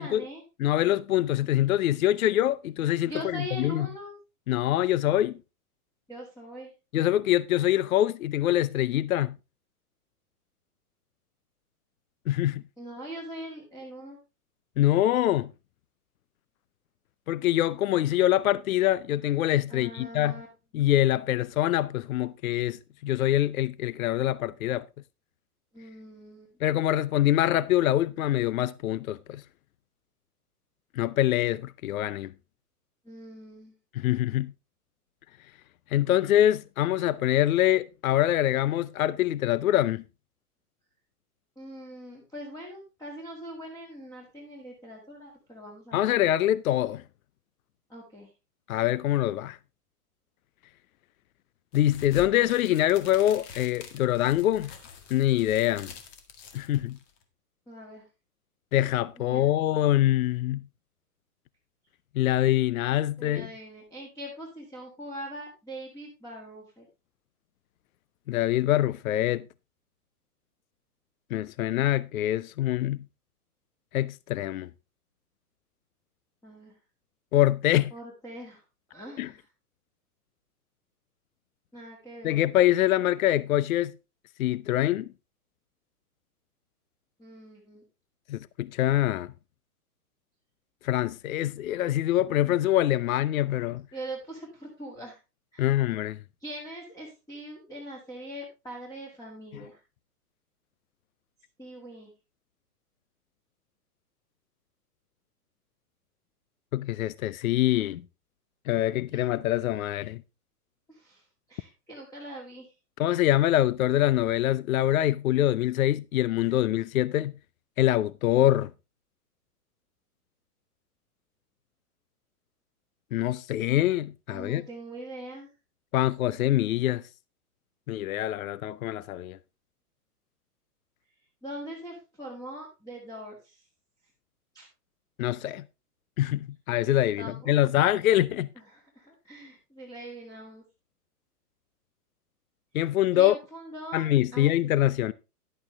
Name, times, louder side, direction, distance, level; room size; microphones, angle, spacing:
voice 1, 0.0-0.4 3.0-4.2 6.1-6.7 12.8-14.2 19.7-20.5 25.7-26.6 33.0-33.7 41.6-46.1 47.9-48.3 57.7-58.0 59.2-59.5 63.2-66.9 76.4-76.8 77.9-78.6 78.9-79.5 81.7-82.4 87.2-87.8 93.9-95.2 95.5-95.7 96.4-99.8 101.6-102.1 109.1-109.3 110.9-112.7 124.3-125.5 131.4-133.6 134.5-134.7 137.2-137.5 138.6-140.6 143.1-144.7, right 1 dB, 5° left, 2.2 m, -42 dB
voice 2, 0.6-3.1 3.6-3.9 4.5-5.4 6.9-9.4 12.3-12.6 14.8-15.5 17.3-20.4 20.7-24.9 26.6-29.4 31.0-32.3 33.9-34.5 35.9-40.0 45.9-47.0 48.7-49.6 51.7-54.7 55.1-55.9 56.5-57.0 58.7-60.6 62.2-63.5 68.3-69.4 71.3-73.0 73.9-74.7 77.3-77.9 79.2-79.3 82.2-83.9 84.4-85.1 88.3-89.3 90.8-93.8 95.6-96.2 106.7-108.0 108.7-110.2 113.0-117.3 117.8-118.7 123.1-124.6 125.9-127.0 127.9-129.4 135.2-135.6 136.2-138.5 142.7-143.4 143.9-145.1, left 13 dB, 65° left, 0.5 m, -24 dB
sound 1, 51.7-57.2, left 7 dB, 40° left, 1.9 m, -46 dB
11.0 x 8.5 x 3.4 m
hypercardioid pair, 120°, 47 cm